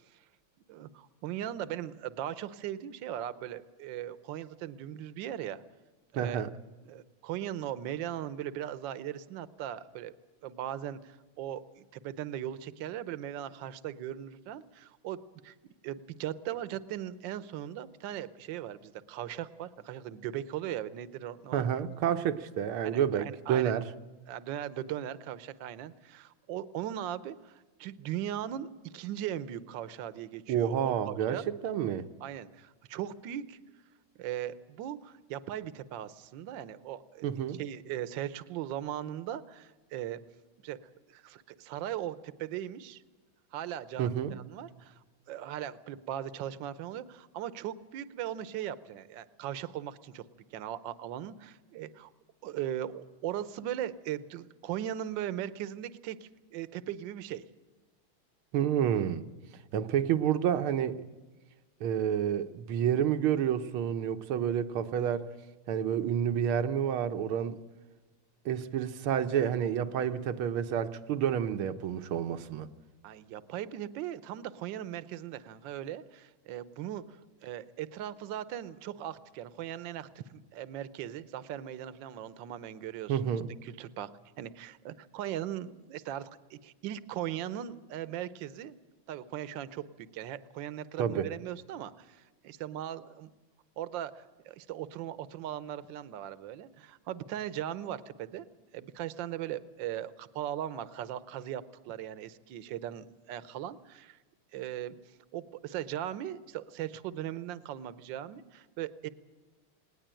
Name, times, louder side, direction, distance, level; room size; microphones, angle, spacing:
voice 1, 0.7-5.6 6.1-6.4 6.9-10.1 10.4-15.5 15.8-21.7 22.8-23.7 24.3-31.4 32.2-33.6 34.2-37.2 37.6-40.2 40.6-40.8 41.1-43.0 43.5-45.0 45.3-50.2 50.5-52.1 52.4-57.4 73.0-83.2 83.6-84.1 84.4-88.8 89.1-93.3 93.8-98.5 98.7-104.2 104.5-104.9 105.3-109.1, right 11 dB, 65° right, 1.5 m, -39 dB
voice 2, 6.1-6.5 21.5-23.9 30.5-32.1 37.2-37.6 44.0-44.4 58.5-59.2 59.7-61.0 61.8-65.3 65.7-67.6 68.4-72.7 83.1-83.5 91.0-91.3, right 9 dB, 85° right, 1.8 m, -29 dB
19.5 x 18.5 x 9.0 m
omnidirectional pair, 2.3 m